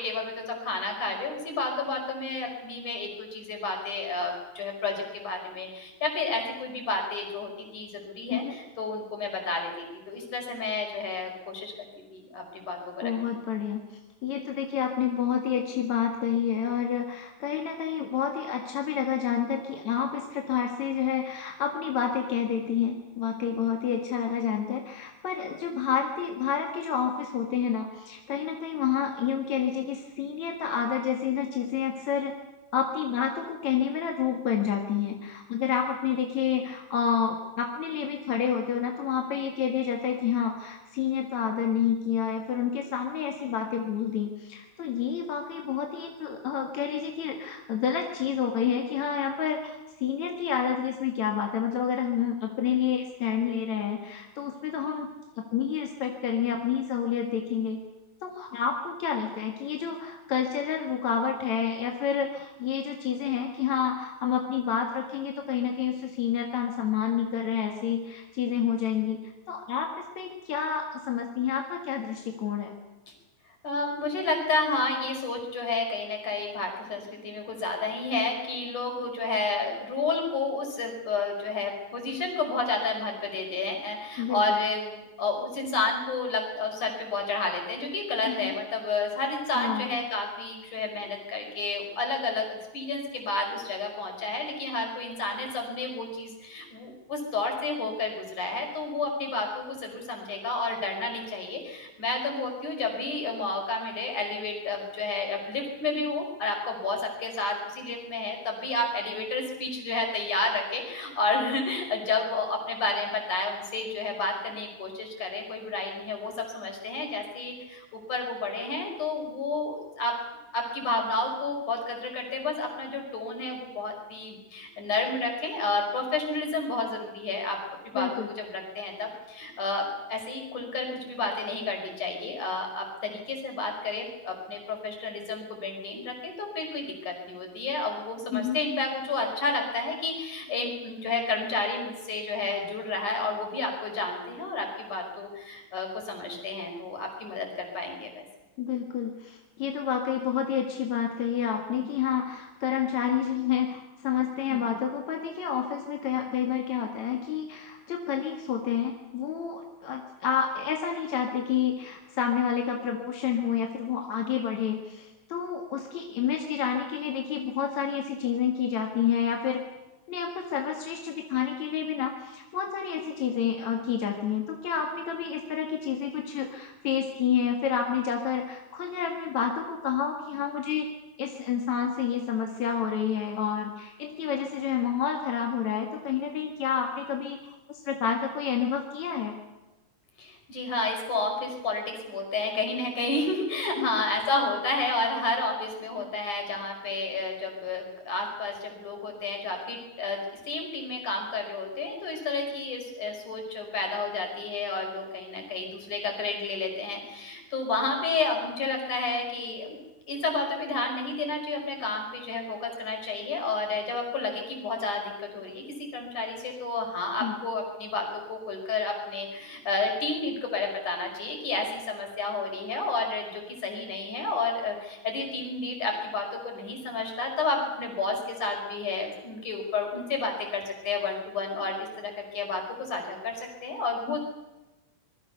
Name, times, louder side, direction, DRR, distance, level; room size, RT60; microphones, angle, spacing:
voice 1, 0.0-11.7 12.1-13.3 73.6-120.2 120.5-127.6 127.8-128.1 128.4-148.2 154.5-154.6 190.2-209.8 210.1-215.6 215.9-234.2, left 3 dB, 85° left, 3 dB, 6.5 m, -31 dB
voice 2, 13.0-13.8 14.2-32.3 32.7-55.1 55.5-57.8 58.2-69.2 69.5-72.7 84.2-84.4 88.2-88.6 89.5-89.9 127.9-128.3 138.3-138.6 148.6-169.6 170.1-180.9 181.2-187.4 187.7-189.4 193.8-194.0 217.2-217.3 234.1-234.2, left 8 dB, 70° left, 2 dB, 3.2 m, -29 dB
26.0 x 22.0 x 6.9 m, 1.1 s
omnidirectional pair, 3.4 m